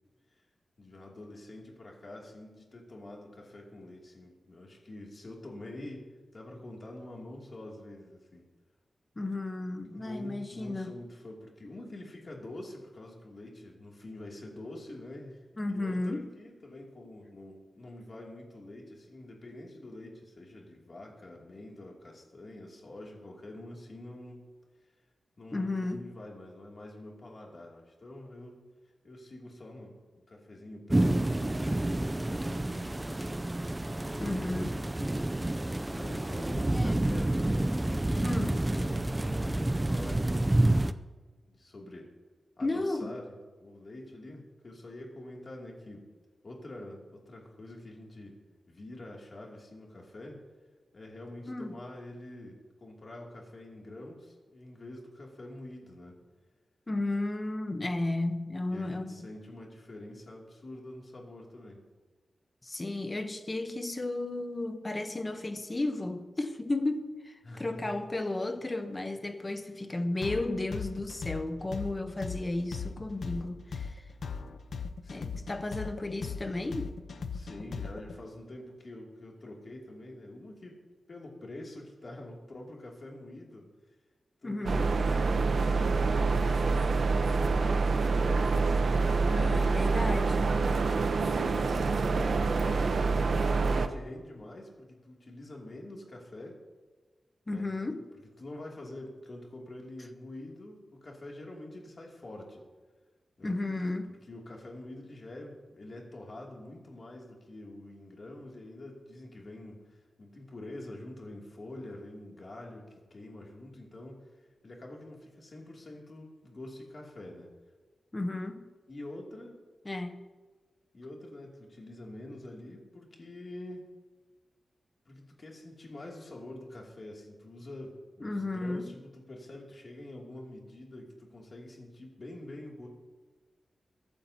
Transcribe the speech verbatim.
De um adolescente pra cá, assim, de ter tomado café com leite, assim. Eu acho que se eu tomei, dá pra contar numa mão só, às vezes, assim. Uhum. Ah, Não, não sou imagina. muito fã, porque uma que ele fica doce, por causa que o leite, no fim, vai ser doce, né? E outra Uhum. que também, como não, não me vai muito leite, assim, independente do leite, seja de vaca, amêndoa, castanha, soja, qualquer um, assim, não, não, não me Uhum. vai mais, não é mais o meu paladar, eu acho. Então, eu, eu sigo só no cafezinho preto. Uhum. É. Hum. Falar de, sobre Não. adoçar o leite ali, que eu só ia comentar, né, que outra, outra coisa que a gente vira a chave assim no café é realmente Hum. tomar ele, comprar o café em grãos em vez do café moído, né? Hum. É, é E a um, é gente um- sente uma diferença absurda no sabor também. sim, eu diria que isso parece inofensivo, trocar um pelo outro, mas depois tu fica, meu Deus do céu, como eu fazia isso comigo. É, tu tá passando por isso também? Sim, já, já faz um tempo que eu, que eu troquei também, né? Uma que pelo preço que tá o próprio café moído, trocar Uhum. por um café filé assim é muito mais barato. Verdade. E te rende mais porque tu utiliza menos café, né? Uhum. Porque tu não vai fazer, quando tu compra ele moído, o café geralmente ele sai forte, né? Uhum. Porque o café moído ele já é, ele é torrado muito mais do que o em grãos e ainda dizem que vem muita impureza junto, vem folha, vem galho que queima junto, então ele acaba que não fica cem por cento gosto de café, né? Uhum. E outra, É. e outra, né, tu utiliza menos ali porque porque tu quer sentir mais o sabor do café, assim, tu usa os grãos, tipo, Uhum. tu percebe, tu chega em alguma medida que tu consegue sentir bem, bem o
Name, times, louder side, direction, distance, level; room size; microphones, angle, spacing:
voice 1, 0.8-8.5 9.9-24.4 25.4-28.6 29.0-33.0 35.9-37.8 38.2-40.5 41.5-42.1 42.6-43.3 43.6-46.1 46.4-48.4 48.7-50.4 50.9-56.2 58.7-61.8 67.4-68.0 75.0-75.5 77.3-83.7 84.4-88.6 89.3-90.3 90.9-93.1 93.6-96.6 97.5-97.7 98.4-102.6 103.4-103.5 104.1-114.3 114.6-117.5 118.9-119.6 120.9-123.9 125.1-132.9, left 1 dB, 40° left, 2.6 m, -46 dB
voice 2, 9.2-11.0 15.6-16.3 25.5-26.1 34.2-34.8 36.7-37.0 38.2-38.6 42.6-43.1 51.5-51.8 56.9-59.3 62.6-74.0 75.1-76.9 84.4-84.9 89.3-90.5 97.5-98.1 103.4-104.2 118.1-118.7 119.8-120.2 128.2-129.0, left 2 dB, 20° left, 0.9 m, -34 dB
sound 1, 30.9-40.9, right 1 dB, 15° right, 0.4 m, -29 dB
sound 2, 70.2-78.1, left 5 dB, 70° left, 0.8 m, -38 dB
sound 3, 84.6-93.9, right 4 dB, 55° right, 0.8 m, -26 dB
23.0 x 12.0 x 2.8 m
wide cardioid pair, 160°, 0 cm